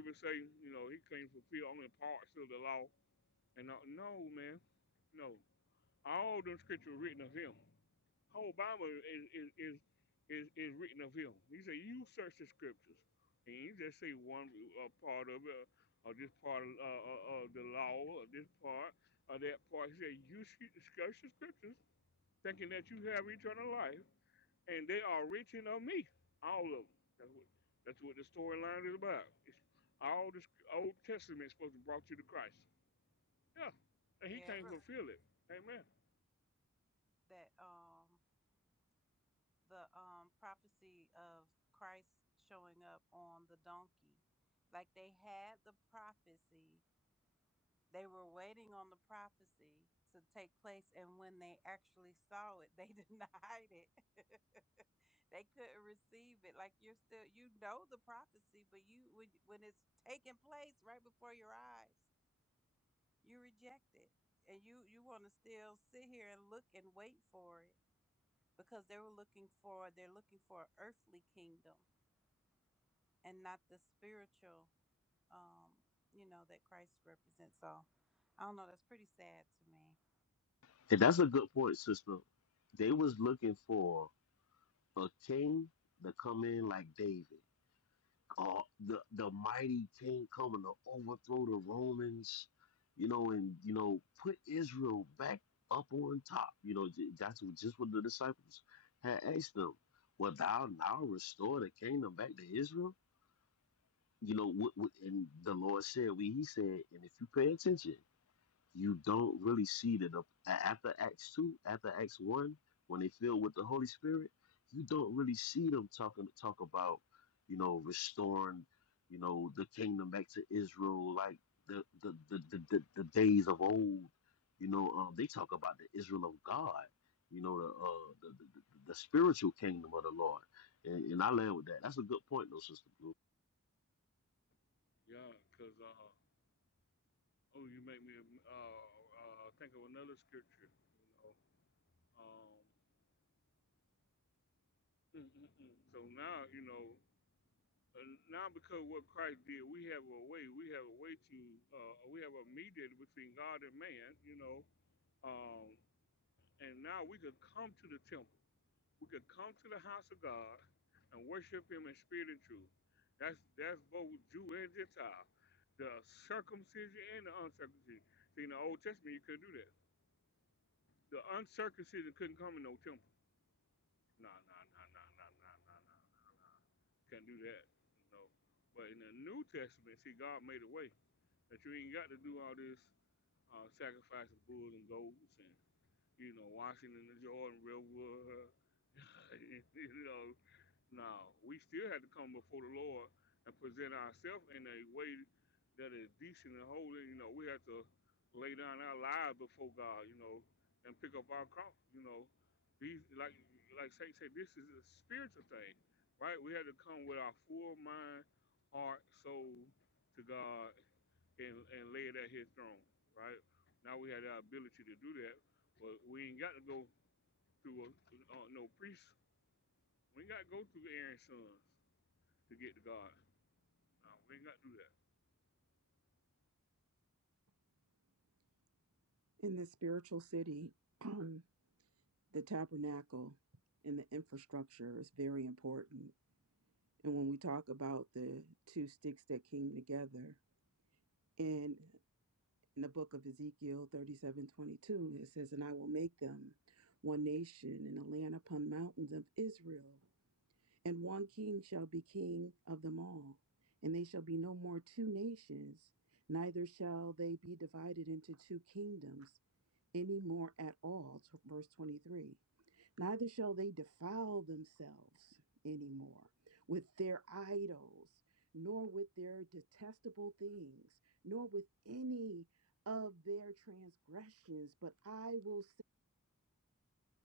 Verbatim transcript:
People say, you know, he can't fulfill only parts of the law. And uh, no, man, no. All them scriptures written of him. Whole Bible is is is is, is written of him. He said, you search the scriptures. And he just say one uh, part of it, or this part of, uh, uh, of the law, or this part, or that part. He said, you search the scriptures, thinking that you have eternal life, and they are written of me. All of them. That's what, that's what the storyline is about. It's all this Old Testament is supposed to brought you to Christ. Yeah, and he yeah, can't fulfill it. Amen. That um, the um prophecy of Christ showing up on the donkey, like they had the prophecy, they were waiting on the prophecy to take place, and when they actually saw it, they denied it. They couldn't receive it. Like you're still, you know the prophecy, but you when, when it's taking place right before your eyes, you reject it, and you you want to still sit here and look and wait for it, because they were looking for they're looking for an earthly kingdom and not the spiritual, um, you know, that Christ represents. So I don't know. That's pretty sad to me. And that's a good point, sister. They was looking for a king to come in like David. Uh, the the mighty king coming to overthrow the Romans, you know, and you know put Israel back up on top. You know, j- that's what, just what the disciples had asked them. Well, thou now restore the kingdom back to Israel. You know, what, what, and the Lord said, we He said, and if you pay attention, you don't really see that the, after Acts two, after Acts one, when they filled with the Holy Spirit, you don't really see them talking talk about, you know, restoring, you know, the kingdom back to Israel like the the the the, the, the days of old. You know, um, they talk about the Israel of God. You know, the uh, the, the the the spiritual kingdom of the Lord. And, and I land with that. That's a good point, though, Sister Blue. Yeah, because, uh, oh, you make me uh, uh, think of another scripture, you know. Um, mm, mm, mm. So now, you know, uh, now because of what Christ did, we have a way, we have a way to, uh, we have a mediator between God and man, you know. Um, and now we could come to the temple. We could come to the house of God and worship him in spirit and truth. That's that's both Jew and Gentile. The circumcision and the uncircumcision. See, in the Old Testament, you couldn't do that. The uncircumcision couldn't come in no temple. Nah, nah, nah, nah, nah, nah, nah, nah, nah, nah. Can't do that, you know. But in the New Testament, see, God made a way that you ain't got to do all this uh, sacrificing bulls and goats and, you know, washing in the Jordan River. You know, no, we still had to come before the Lord and present ourselves in a way that is decent and holy. You know, we have to lay down our lives before God, you know, and pick up our cross. You know, these like like Saint said, this is a spiritual thing, right? We had to come with our full mind, heart, soul to God and and lay it at His throne, right? Now we have the ability to do that, but we ain't got to go through a, uh, no priest. We ain't got to go through Aaron's sons to get to God. No, we ain't got to do that. In the spiritual city, the tabernacle and the infrastructure is very important. And when we talk about the two sticks that came together, in, in the book of Ezekiel thirty-seven twenty-two, it says, "And I will make them one nation in the land upon mountains of Israel, and one king shall be king of them all. And they shall be no more two nations, neither shall they be divided into two kingdoms any more at all." To verse twenty-three. "Neither shall they defile themselves anymore with their idols, nor with their detestable things, nor with any of their transgressions, but I will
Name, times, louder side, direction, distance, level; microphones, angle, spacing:
voice 1, 0.0-2.9 3.6-4.6 5.1-5.4 6.0-7.7 8.3-9.8 10.3-13.0 13.5-15.7 16.0-18.9 19.3-21.8 22.4-24.1 24.4-26.1 26.4-26.9 27.2-27.5 27.9-29.6 30.0-32.6 33.6-33.8 34.2-35.2 35.5-35.8 135.1-136.1 137.5-140.7 141.2-141.3 142.2-142.6 145.1-147.0 147.9-154.6 155.2-155.8 156.6-158.3 159.0-160.7 161.1-162.7 163.2-165.3 165.8-169.7 171.1-173.0 174.2-176.6 177.1-177.7 178.1-178.3 178.7-180.9 181.5-182.9 183.5-185.6 186.2-188.5 188.9-190.7 190.9-193.1 193.5-195.3 195.8-197.9 198.3-200.4 200.8-202.3 202.8-205.7 206.2-208.2 208.7-209.7 210.2-210.8 211.4-212.8 213.1-213.4 213.8-215.4 215.8-216.9 217.6-219.1 220.1-221.6 222.5-223.2 224.0-224.9, left 5 dB, 45° left, 0.9 m, -48 dB
voice 2, 34.2-34.8 37.3-38.2 39.6-42.0 42.4-44.2 44.7-46.8 47.9-49.9 50.1-53.9 54.2-59.7 60.0-61.9 63.2-64.1 64.4-67.7 68.7-71.8 73.2-74.7 75.3-75.8 76.1-77.9 78.1-80.0, equal, ahead, 4.3 m, -60 dB
voice 3, 80.9-82.2 82.8-84.1 85.0-85.7 86.0-87.4 88.4-92.4 93.0-95.4 95.7-98.6 99.0-99.7 100.2-102.9 104.2-108.0 108.7-112.6 112.9-114.3 114.7-117.0 117.5-118.6 119.1-121.4 121.7-124.1 124.6-126.9 127.3-133.1, left 6 dB, 75° left, 0.5 m, -38 dB
voice 4, 229.4-230.7 231.0-231.4 232.3-233.4 233.8-236.1 237.0-240.3 241.4-241.9 242.8-250.0 250.7-253.4 253.8-255.9 256.3-259.4 259.9-262.4 262.7-265.4 265.6-268.2 268.5-271.0 271.2-272.4 272.9-275.8, right 3 dB, 90° right, 1.6 m, -43 dB
head